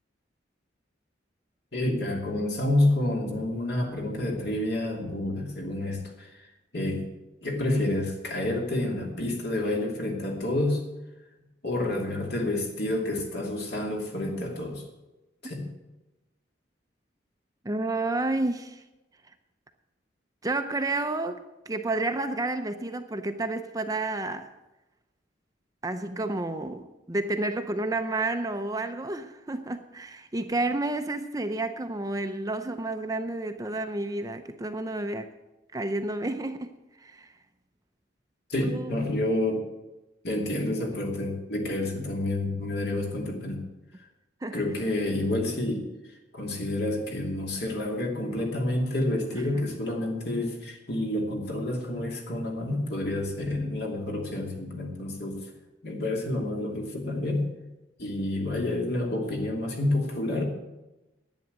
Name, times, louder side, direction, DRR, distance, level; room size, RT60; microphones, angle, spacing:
voice 1, 1.7-6.4 6.7-7.1 7.4-10.8 11.6-14.8 15.4-15.7 38.5-39.6 40.2-43.6 44.5-45.9 46.3-55.4 55.8-57.5 58.0-60.4, left 1 dB, 60° left, 1 dB, 2.7 m, -29 dB
voice 2, 17.6-18.8 20.4-24.5 25.8-35.3 35.7-36.7 37.0-37.3 38.6-39.0 44.4-44.6 49.3-49.7, right 2 dB, 20° right, 7 dB, 0.6 m, -30 dB
10.5 x 9.2 x 8.2 m, 1.0 s
head